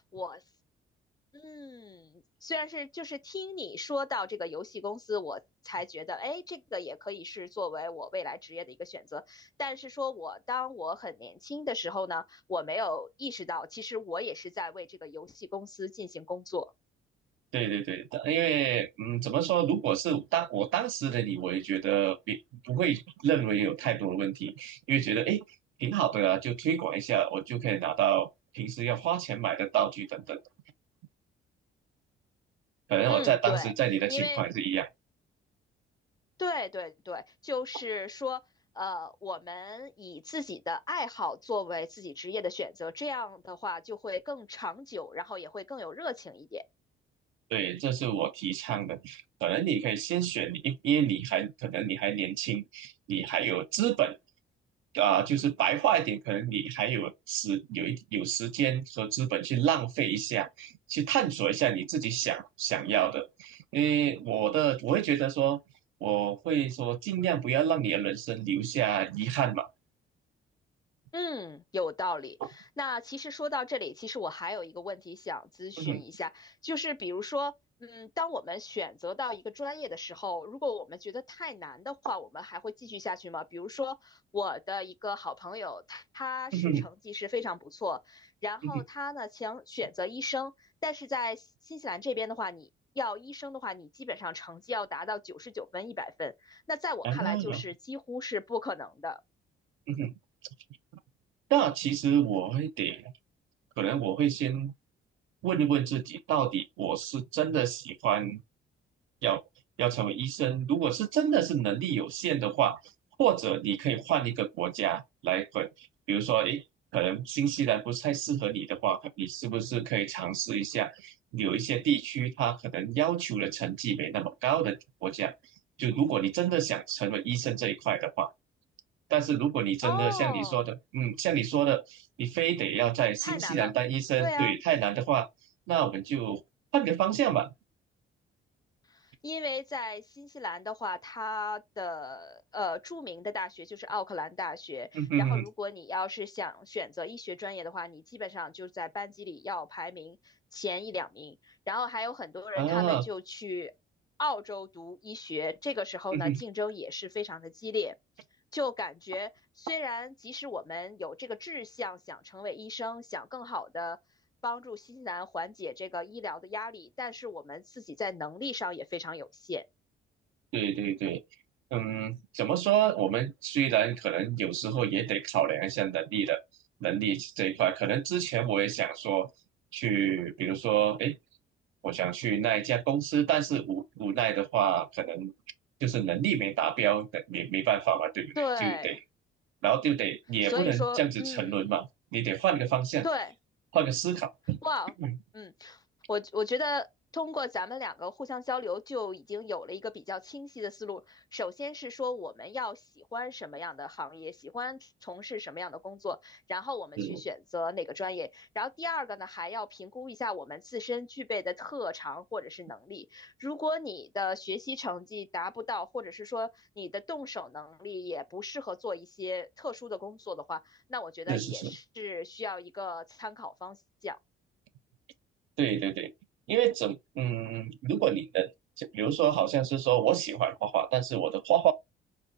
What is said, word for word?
我嗯，虽然是就是听你说到这个游戏公司，我才觉得，哎，这个也可以是作为我未来职业的一个选择。但是说我当我很年轻的时候呢，我没有意识到，其实我也是在为这个游戏公司进行工作。对对对，因为嗯，怎么说？如果是当我当时的你，我也觉得别不会认为有太多的问题，因为觉得诶挺好的啊，就推广一下，我就可以拿到平时要花钱买的道具等等。可能我在嗯，当时对，在你的情况因为也是一样。对对对，就是说，呃，我们以自己的爱好作为自己职业的选择，这样的话就会更长久，然后也会更有热情一点。对，这是我提倡的。可能你可以先选你，因因为你还可能你还年轻，你还有资本啊、就是白话一点，可能你还有时有一有时间和资本去浪费一下，去探索一下你自己想想要的。因为我的我会觉得说，我会说尽量不要让你的人生留下遗憾嘛。嗯，有道理。那其实说到这里，其实我还有一个问题想咨询一下，就是比如说，嗯，当我们选择到一个专业的时候，如果我们觉得太难的话，我们还会继续下去吗？比如说，我的一个好朋友，他他是成绩是非常不错，然后他呢想选择医生，但是在新西兰这边的话，你要医生的话，你基本上成绩要达到九十九分、一百分，那在我看来就啊，是几乎是不可能的。嗯哼，那其实我会得，可能我会先问一问自己，到底我是真的喜欢要要成为医生？如果是真的是能力有限的话，或者你可以换一个国家来混，比如说，诶，可能新西兰不是太适合你的话，你是不是可以尝试一下？有一些地区它可能要求的成绩没那么高的国家，就如果你真的想成为医生这一块的话。但是如果你真的像你说哦，的，嗯，像你说的，你非得要在新西兰太难了。当医生，对，对啊，太难的话，那我们就换个方向吧。因为在新西兰的话，它的呃著名的大学就是奥克兰大学。嗯然后，如哼果你要是想选择医学专业的话，你基本上就在班级里要排名前一两名。然后还有很多人他们啊，就去澳洲读医学，这个时候呢，嗯哼竞争也是非常的激烈。就感觉虽然即使我们有这个志向，想成为医生，想更好的帮助新西兰缓解这个医疗的压力，但是我们自己在能力上也非常有限。对对对，嗯，怎么说？我们虽然可能有时候也得考量一下能力的能力这一块，可能之前我也想说去，比如说，诶，我想去那一家公司，但是无无奈的话，可能就是能力没达标，没没办法嘛，对不对？就对，得，然后就得也不所以说，能这样子沉沦嗯，嘛，你得换个方向，对，换个思考。哇，嗯嗯，我我觉得通过咱们两个互相交流，就已经有了一个比较清晰的思路。首先是说我们要喜欢什么样的行业，喜欢从事什么样的工作，然后我们去嗯选择哪个专业。然后第二个呢，还要评估一下我们自身具备的特长或者是能力。如果你的学习成绩达不到，或者是说你的动手能力也不适合做一些特殊的工作的话，那我觉得也是是是。是需要一个参考方向。对对对，因为怎嗯，如果你的，就比如说，好像是说我喜欢画画，但是我的画画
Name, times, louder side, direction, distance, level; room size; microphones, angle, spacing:
voice 1, 1.3-5.4 5.6-16.7 33.1-33.7 34.1-34.4 36.4-38.4 38.8-46.6 71.1-77.5 77.8-86.7 87.1-90.5 90.8-92.7 93.0-99.2 129.8-130.6 133.2-133.7 134.2-134.6 139.2-153.7 154.2-157.9 158.5-159.3 159.6-164.0 164.4-169.6 188.4-189.0 190.4-191.5 193.0-193.3 194.6-194.9 195.3-195.8 196.1-196.9 197.1-223.8 224.0-224.2, left 3 dB, 20° left, 0.3 m, -36 dB
voice 2, 17.5-25.4 25.8-28.3 28.5-30.4 32.9-34.9 47.5-54.2 54.9-65.6 66.0-69.7 75.8-76.0 86.5-86.9 88.6-88.8 97.0-97.6 99.9-100.1 101.5-103.1 103.8-104.7 105.4-108.4 109.2-109.4 109.8-112.8 113.2-116.6 116.9-125.3 125.8-128.3 129.1-135.3 135.7-136.4 136.7-137.5 144.9-145.4 152.6-153.0 156.1-156.4 170.5-171.2 171.7-176.4 176.8-179.3 179.7-181.2 181.8-185.3 185.8-188.9 189.6-193.1 193.7-194.6 195.0-195.2 207.0-207.2 221.3-221.7 225.6-226.1 226.5-228.5 228.8-231.7, right 11 dB, 80° right, 0.5 m, -28 dB
4.3 x 2.2 x 2.6 m
cardioid pair, 90°, 20 cm